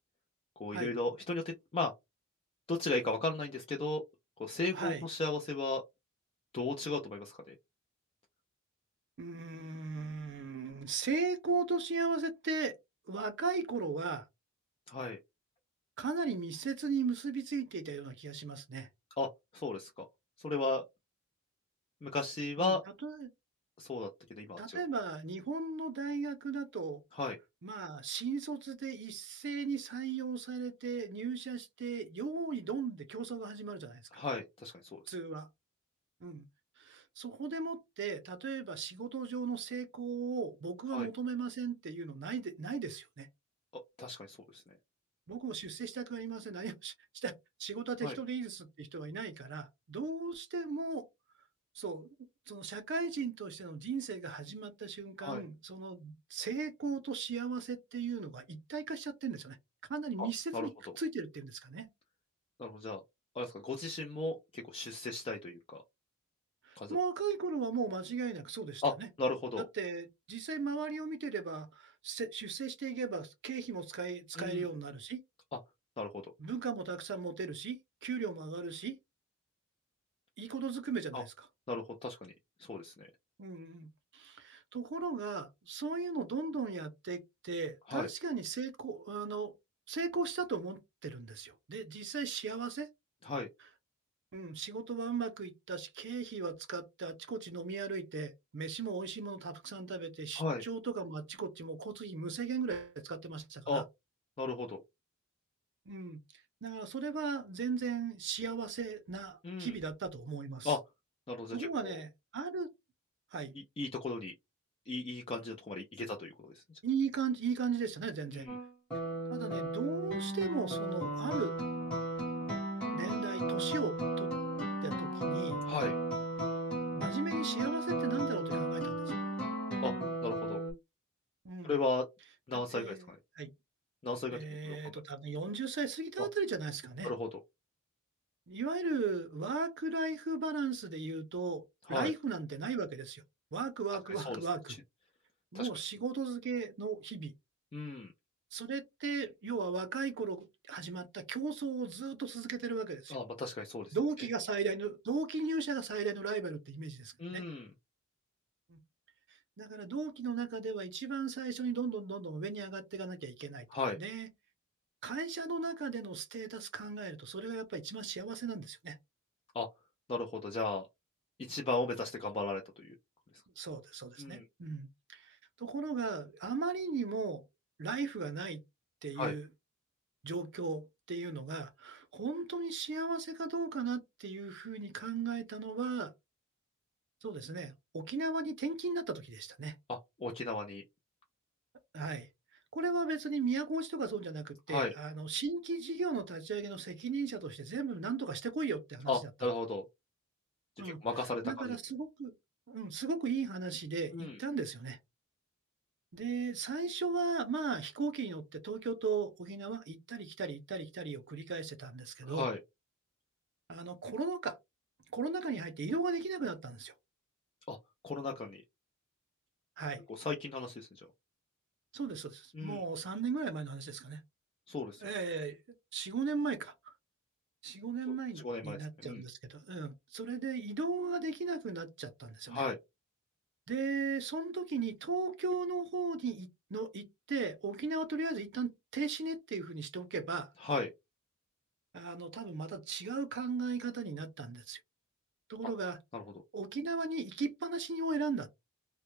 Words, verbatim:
こういはい。ろいろ人によって、まあ、どっちがいいか分かんないんですけど、こう成功とはい。幸せはどう違うと思いますかね？うーん、成功と幸せって、若い頃ははい。かなり密接に結びついていたような気がしますね。あ、そうですか。それは昔うん、はたとえそうだったけど、今は違う。例えば日本の大学だと、はい。まあ、新卒で一斉に採用されて入社して、用意ドンで競争が始まるじゃないですか、はい、確かにそうですね。普通は。うん。そこでもって、例えば仕事上の成功を僕ははい。求めませんっていうのないでないですよね。あ、確かにそうですね。僕も出世したくありません。何もしした仕事は適はい。当でいいですっていう人はいないから、どうしても、そう、その社会人としての人生が始まった瞬はい。間、その成功と幸せっていうのが一体化しちゃってるんですよね。かなりあ、密接にくっなるほど。ついてるっていうんですかね。なるほど、じゃあ、あれですか、ご自身も結構出世したいというか、かず若い頃はもう間違いなくそうでしたよあ、ね。だっなるほど。て、実際周りを見てれば、せ出世していけば経費も使えうん。使えるようになるし、あ、なるほど。部下もたくさん持てるし、給料も上がるし、いいことずくめじゃないであ、すか。なるほど、確かにそうですね。うんうん。ところが、そういうのどんどんやっていって、はい。確かに成功あの、成功したと思ってるんですよ。で、実際幸せはい。うん、仕事はうまくいったし、経費は使ってあっちこっち飲み歩いて、飯も美味しいものたくさん食べて、出はい。張とかもあっちこっちも交通費無制限ぐらい使ってましたかあ、ら、なるほど。うん。だからそれは全然幸せな日々うん。だったと思いまあ、す。なるほど、じゃ、ところ結構がね、あるはい。いいいところに、いいいい感じのとこまで行けたということですね、じゃ。いい感じいい感じでしたね、全然。ただね、どうしてもその、ある年代、年を取った時に、はい。真面目に幸せってなんだろうって考えたんですよ。あ、なるほど。うん。それは何歳ぐらいですかね？ではい。何歳ぐらいの時にそれをええと、考えた多分よんじゅっさい過ぎたああ、たりじゃないすかね。なるほど。いわゆるワークライフバランスで言うと、ラはい。イフなんてないわけですよ。ワークワー確かクワーにそうですね。クワーク。しもう確かに。仕事漬けの日々。うん。それって、要は若い頃始まった競争をずっと続けてるわけですよ。あ、ま、確かにそうですよね。同期が最大の同期入社が最大のライバルってイメージですかうらね。ん。うん。だから同期の中では一番最初にどんどんどんどん上に上がっていかなきゃいけないと。はい。で、会社の中でのステータス考えると、それがやっぱ一番幸せなんですよね。あ、なるほど、じゃあ、一番を目指して頑張られたということですか？そうですそうですね。うん。うん。ところが、あまりにもライフがないってはい。いう状況っていうのが、ほんとに幸せかどうかなっていう風に考えたのは、そうですね、沖縄に転勤なった時でしたね。あ、沖縄に。はい。これは別に都落ちとかそうじゃなくって、はい。あの、新規事業の立ち上げの責任者として全部なんとかしてこいよって話あ、だったんなるほど。じゃ、結うん。構任されただから感じですね。すごくうん、すごくいい話でうん。行ったんですよね。で、最初は、まあ、飛行機に乗って東京と沖縄行ったり来たり行ったり来たりを繰り返してたんですけど、はい。あの、コロナ禍コロナ禍に入って移動ができなくなったんですよ。あ、コロナ禍に。はい。結構最近の話ですね、じゃあ。そうですそうです。うん。もうさんねんぐらい前の話ですかね。そうですよね。ええ、よん、ごねんまえか。よん、5そう、年前よん、ごねんまえになっちですね。うん。ゃうんですけど、うん。それで移動ができなくなっちゃったんですよね。はい。で、そん時に東京の方にいの行って、沖縄とりあえず一旦停止ねっていう風にしておけば、はい。あの、多分また違う考え方になったんですよ。ところあ、が、なるほど。沖縄に行きっぱなしを選んだ。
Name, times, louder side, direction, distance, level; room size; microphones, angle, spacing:
voice 1, 0.6-1.9 2.7-4.0 4.4-5.8 6.5-7.5 14.9-15.2 19.2-20.0 20.4-20.8 22.0-22.8 23.8-24.8 27.1-27.4 34.1-35.1 40.9-41.1 43.7-44.6 48.0-48.2 55.2-55.4 60.2-60.3 60.5-60.7 62.6-63.0 63.4-65.8 66.8-67.0 68.8-68.9 69.2-69.7 74.4-74.7 76.0-76.2 81.1-81.2 81.7-82.3 82.6-83.1 87.9-88.1 93.2-93.5 100.4-100.6 103.7-103.8 104.4-104.8 109.4-109.7 110.6-110.8 111.3-112.0 113.5-114.3 114.9-116.6 118.3-118.5 125.7-125.9 129.8-129.9 130.2-130.6 131.6-132.1 132.5-133.2 134.0-134.4 134.6-134.9 137.0-137.3 141.9-142.1 144.1-144.4 145.5-145.7 147.7-148.1 153.1-154.3 157.2-157.7 163.7-164.0 169.5-169.7 170.1-170.9 171.5-172.9 174.2-174.4 179.1-179.3 189.9-190.8 194.7-194.9 199.1-199.8 200.8-201.7 204.1-204.4 212.2-212.6 217.7-217.8 218.0-218.6 220.1-221.1 222.5-222.8 224.7-225.0 228.3-228.8 229.0-229.2 232.5-232.8 240.6-240.9 246.1-246.2, left 3 dB, 25° left, 0.3 m, -36 dB
voice 2, 4.7-5.0 9.2-12.7 13.1-14.2 16.0-18.9 22.6-22.8 23.0-23.3 24.6-27.0 27.6-34.2 35.1-35.5 36.2-36.5 36.8-43.3 45.3-47.3 47.6-51.1 51.8-52.1 52.5-59.6 59.9-60.7 61.0-61.9 66.9-69.1 69.8-75.2 76.4-79.0 80.4-81.3 83.4-89.5 89.9-92.9 94.3-103.8 105.9-106.2 106.6-110.7 111.5-112.7 113.3-113.5 116.0-116.1 116.8-118.5 119.3-121.5 122.9-124.3 124.8-125.6 126.9-129.0 131.4-131.8 132.7-133.1 133.4-133.5 134.3-137.1 138.5-141.6 141.9-143.2 143.5-144.7 145.5-147.3 148.5-153.2 153.9-157.4 158.7-158.8 159.6-163.7 164.0-164.3 165.0-169.0 173.6-175.2 175.6-177.4 177.8-178.6 179.0-179.5 180.2-186.1 187.2-189.7 191.9-192.3 192.7-199.2 200.8-201.0 201.4-202.3 202.7-205.0 206.1-212.5 213.7-214.6 215.1-216.9 219.8-220.0 221.9-224.2 225.0-225.6 225.9-226.7 227.6-232.6 233.7-240.5 241.9-244.8 245.5-246.0 246.5-248.5, right 4 dB, 55° right, 0.5 m, -37 dB
sound 1, 118.5-130.7, right 1 dB, 5° left, 0.9 m, -35 dB
2.1 x 2.0 x 3.0 m
head